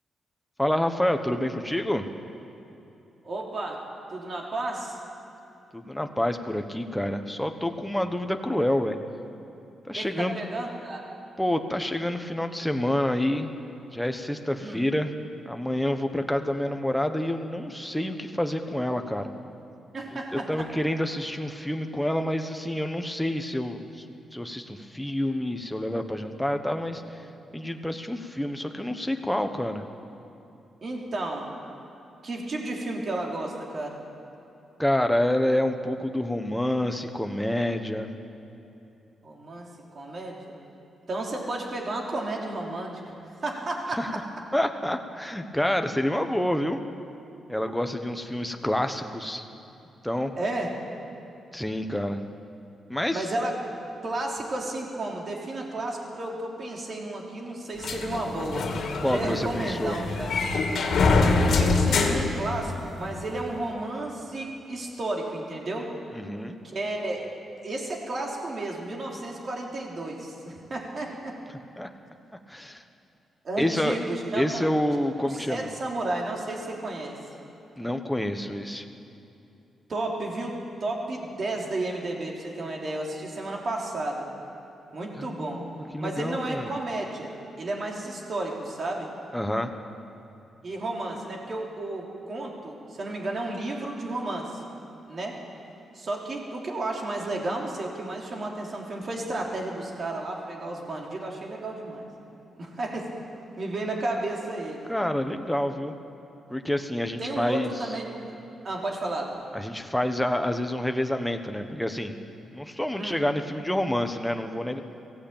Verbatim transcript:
Fala, Rafael, tudo bem contigo? Opa, tudo na paz? Tudo na paz por aqui, cara. Só tô com uma dúvida cruel, velho. Tá O que que tá chegando, pegando, cara? pô, tá chegando o final de semana aí, já é sexta-feira. Hum. Amanhã eu vou pra casa da minha namorada e eu não sei o que fazer com ela, cara. Eu tava querendo assistir um filme com ela, mas assim, eu não sei se eu, se eu assisto um filme, se eu levo ela pra jantar, eu tava mais pedindo pra assistir um filme, só que eu não sei qual, cara. Então, que tipo de filme que ela gosta, cara? Cara, ela é um pouco do romance, comédia. Romance, comédia? Então você pode pegar uma comédia romântica. Cara, seria uma boa, viu? Ela gosta de uns filmes clássicos. Então, É, sim, cara. mas Mas, ela, clássico assim como? Defina clássico que eu, que eu pensei num aqui, não sei se seria uma boa. Vou qual te que você recomendar pensou? um, cara. Não sei se é clássico, mas ele é um romance histórico, entendeu? Uhum. Que é. Esse é clássico mesmo, mil novecentos e quarenta e dois. Esse Antigo, é, esse é chama o. Como que Os chama? Sete Samurai, não sei se você conhece. Não conheço esse. Top, viu? Top dez da IMDb, pra você ter uma ideia. Eu assisti semana passada. Muito Pô, bom. que Mas ele legal, não é cara. comédia, ele é mais histórico, sabe? Aham. E romance, né? Porque o, o conto, se eu não me engano, é um livro de romance, né? Só que o que eu acho mais legal, não sei, o que mais chamou a atenção no filme foi a estratégia dos caras lá pra pegar os bandidos. Eu achei legal demais. Mas me veio na cabeça aí. Cara, legal, viu? Porque assim, a gente Tem um outro faz. também. Ah, pode falar. A gente faz a- às vezes um revezamento, né? Porque assim, não sou muito chegado em filme de romance, né? Não vou nem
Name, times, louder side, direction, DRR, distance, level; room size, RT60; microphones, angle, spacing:
voice 1, 0.6-2.1 5.7-9.0 9.8-10.4 11.4-13.5 13.9-15.1 15.5-19.3 20.1-20.2 20.5-24.1 24.3-27.3 27.5-29.8 34.8-38.1 43.9-44.1 44.5-46.8 47.5-49.4 50.0-50.3 51.5-52.2 52.9-53.3 59.0-60.0 66.1-66.6 71.8-71.9 72.5-72.8 73.6-74.0 74.3-75.7 77.8-78.8 85.2-86.7 89.3-89.7 104.9-105.9 106.5-107.7 109.5-112.1 112.5-114.8, left 1 dB, 5° left, 6 dB, 1.1 m, -28 dB
voice 2, 3.2-3.8 4.1-5.0 9.9-11.0 14.6-14.8 19.9-20.7 30.8-31.5 32.2-34.0 39.2-39.7 39.9-40.5 41.1-43.0 43.4-44.2 50.4-50.7 53.1-53.5 54.0-58.7 59.0-60.3 61.4-65.9 66.6-67.2 67.6-71.4 73.4-74.4 75.2-77.2 79.9-84.3 84.9-85.6 86.0-87.3 87.6-89.1 90.6-94.6 95.1-95.4 95.9-102.1 102.6-103.1 103.6-104.9 107.2-108.4 108.6-109.3 113.0-113.2, right 2 dB, 35° right, -1 dB, 3.3 m, -32 dB
sound 1, 57.8-63.1, left 3 dB, 60° left, 2.4 m, -25 dB
22.5 x 17.0 x 8.9 m, 2.9 s
wide cardioid pair, 170°, 0 cm